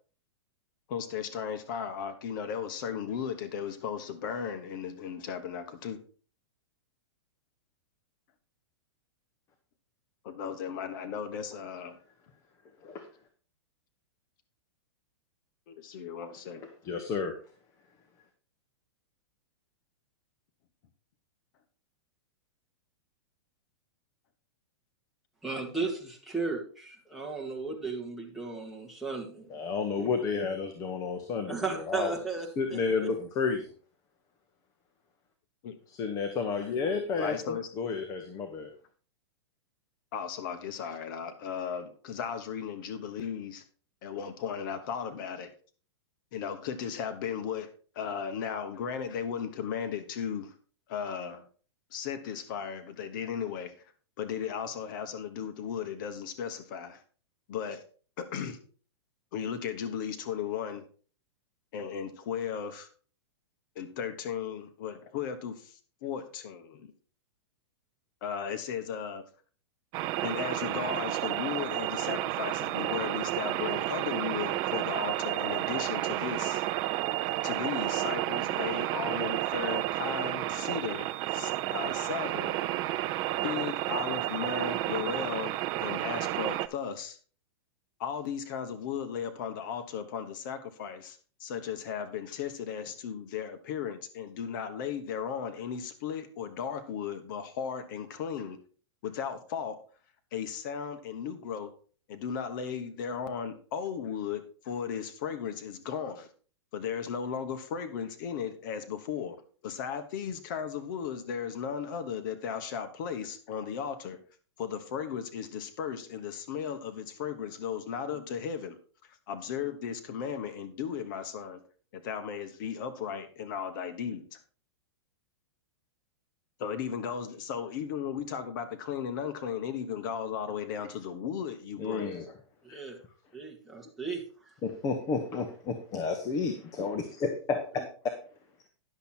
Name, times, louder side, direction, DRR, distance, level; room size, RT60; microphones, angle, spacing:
voice 1, 0.9-6.0 10.2-12.0 15.7-16.6 35.6-35.8 37.2-37.7 40.1-43.6 44.0-45.5 46.3-50.5 50.9-51.4 51.9-53.9 54.2-57.0 57.5-57.8 58.2-58.6 59.3-60.8 61.7-62.9 63.7-66.9 68.2-69.2 70.2-76.6 77.4-82.6 83.4-87.2 88.0-98.6 99.0-99.8 100.3-101.7 102.1-106.3 106.7-109.4 109.6-114.2 114.6-118.8 119.1-121.6 121.9-124.4 126.6-132.2, left 7 dB, 45° left, 9 dB, 1.2 m, -36 dB
voice 2, 16.8-17.3 29.5-32.1 32.6-33.7 35.9-37.4 37.8-38.7 131.8-132.2 132.7-132.8 134.6-137.6, left 4 dB, 25° left, 5 dB, 1.1 m, -31 dB
voice 3, 25.4-29.5 30.0-30.1 31.5-33.1 132.6-133.0 133.3-134.2, right 4 dB, ahead, -2 dB, 1.9 m, -35 dB
sound 1, 69.9-86.7, right 15 dB, 30° right, 0.4 m, -31 dB
10.5 x 7.0 x 4.4 m, 0.41 s
hypercardioid pair, 155°, 14 cm